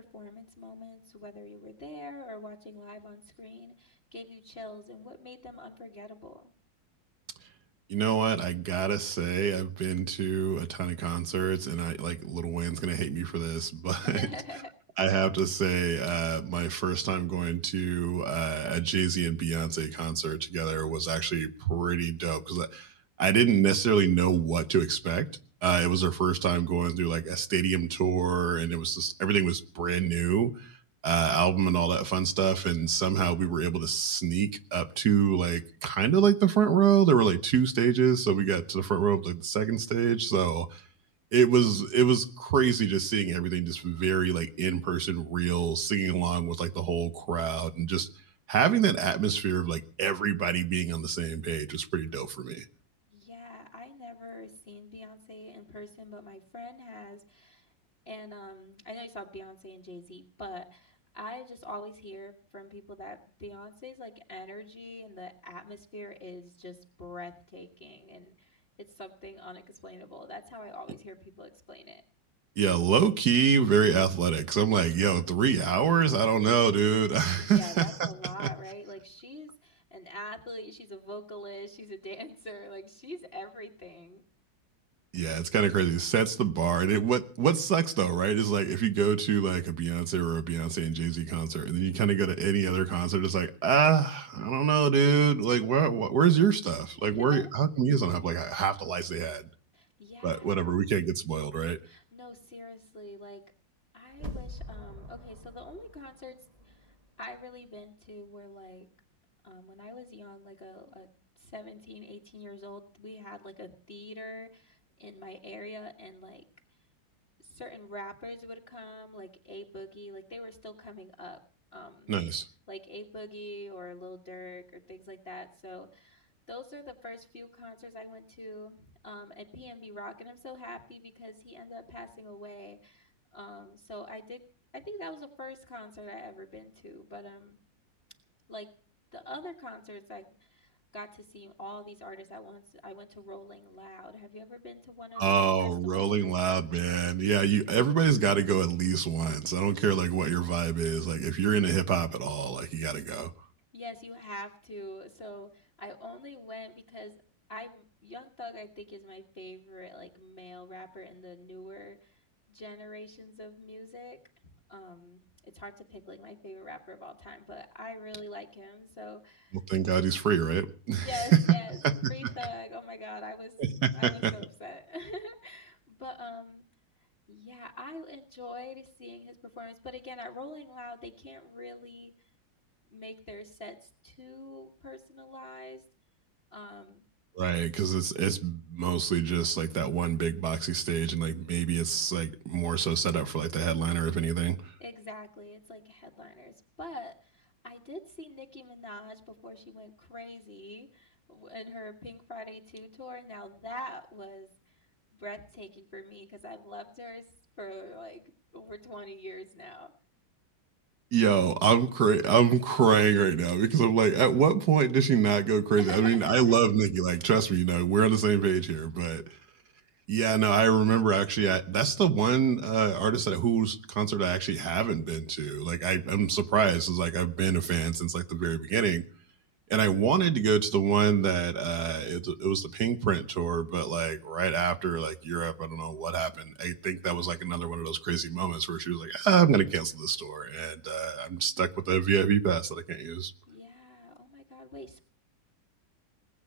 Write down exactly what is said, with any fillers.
performance moments, whether you were there or watching live on screen, gave you chills and what made them unforgettable? You know what? I gotta say, I've been to a ton of concerts, and I like Lil Wayne's gonna hate me for this, but I have to say, uh, my first time going to uh, a Jay-Z and Beyonce concert together was actually pretty dope because I, I didn't necessarily know what to expect. Uh, it was our first time going through like a stadium tour, and it was just everything was brand new, uh, album and all that fun stuff. And somehow we were able to sneak up to like kind of like the front row. There were like two stages, so we got to the front row of like the second stage. So it was it was crazy just seeing everything just very like in person, real, singing along with like the whole crowd, and just having that atmosphere of like everybody being on the same page was pretty dope for me. Yeah, I never seen Beyonce in person, but my friend has. And um, I know you saw Beyonce and Jay Z, but I just always hear from people that Beyonce's like energy and the atmosphere is just breathtaking, and it's something unexplainable. That's how I always hear people explain it. Yeah, low key, very athletic. Cause I'm like, yo, three hours? I don't know, dude. Yeah, that's a lot, right? Like she's an athlete, she's a vocalist, she's a dancer, like she's everything. Yeah, it's kind of crazy. It sets the bar. And it, what what sucks though, right? Is like if you go to like a Beyonce or a Beyonce and Jay Z concert, and then you kind of go to any other concert, it's like, ah, I don't know, dude. Like, where, wh- where's your stuff? Like, where? How come you guys don't have like half the lights they had? Yeah. But whatever, we can't get spoiled, right? No, seriously. Like, I wish. Um. Okay, so the only concerts I really been to were like, um, when I was young, like a, a seventeen, eighteen years old. We had like a theater in my area, and like certain rappers would come, like A Boogie, like they were still coming up, um, Nice. like A Boogie or Lil Durk or things like that. So those are the first few concerts I went to, um, at P N B Rock, and I'm so happy because he ended up passing away. Um, so I did. I think that was the first concert I ever been to. But um, like the other concerts, I got to see all these artists at once. I went to Rolling Loud. Have you ever been to one of those Oh, festivals? Rolling Loud, man. Yeah, you everybody's got to go at least once. I don't care like what your vibe is. Like if you're into hip hop at all, like you got to go. Yes, you have to. So I only went because I Young Thug I think is my favorite like male rapper in the newer generations of music. Um, it's hard to pick like my favorite rapper of all time, but I really like him. So Well, thank God he's free, right? yes, yes, Free Thug. Oh my God, I was I was so upset. But um, yeah, I enjoyed seeing his performance. But again, at Rolling Loud, they can't really make their sets too personalized. Um, Right, because it's it's mostly just like that one big boxy stage, and like maybe it's like more so set up for like the headliner, if anything. exactly, it's like headliners. But I did see Nicki Minaj before she went crazy in her Pink Friday two tour. Now that was breathtaking for me because I've loved her for like over twenty years now. Yo, I'm cra- I'm crying right now because I'm like, at what point does she not go crazy? I mean, I love Nicki, like trust me, you know, we're on the same page here, but yeah, no, I remember actually. I, that's the one uh, artist that whose concert I actually haven't been to. Like, I, I'm surprised. It's like I've been a fan since like the very beginning, and I wanted to go to the one that uh, it, it was the Pink Print tour, but like right after like Europe, I don't know what happened. I think that was like another one of those crazy moments where she was like, ah, "I'm gonna cancel this tour," and uh, I'm stuck with a V I P pass that I can't use. Yeah. Oh my God. Wait.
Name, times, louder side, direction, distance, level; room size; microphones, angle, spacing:
voice 1, 0.0-6.5 14.0-14.7 53.1-57.7 58.1-72.0 77.4-84.2 97.0-97.5 99.7-100.8 101.8-103.4 103.9-106.4 106.6-108.9 109.4-111.1 111.4-116.4 117.4-121.4 121.7-122.1 122.7-134.4 134.7-137.6 138.5-138.7 139.1-146.2 153.7-157.2 157.5-162.2 162.5-164.2 164.4-169.6 170.9-171.8 172.1-173.5 173.9-176.6 177.3-182.1 182.9-185.8 186.5-187.0 194.8-204.8 205.1-207.3 207.6-209.9 215.8-216.6 243.5-245.0, left 1 dB, 35° left, 1.5 m, -44 dB
voice 2, 7.9-14.3 15.0-22.9 23.2-25.3 25.6-30.7 31.0-40.8 41.3-48.1 48.5-52.6 72.6-78.5 85.1-99.4 100.2-101.8 122.1-122.5 145.2-153.3 169.7-171.4 171.8-172.1 173.6-174.3 187.4-194.7 211.1-219.4 220.1-229.0 229.7-243.3, right 8 dB, 60° right, 1.3 m, -26 dB
Magic Explosion Spell Sorcery Enchant Invocation, 104.1-107.1 107.4-107.5, left 1 dB, 20° right, 1.2 m, -43 dB
20.5 x 8.4 x 8.4 m
omnidirectional pair, 2.2 m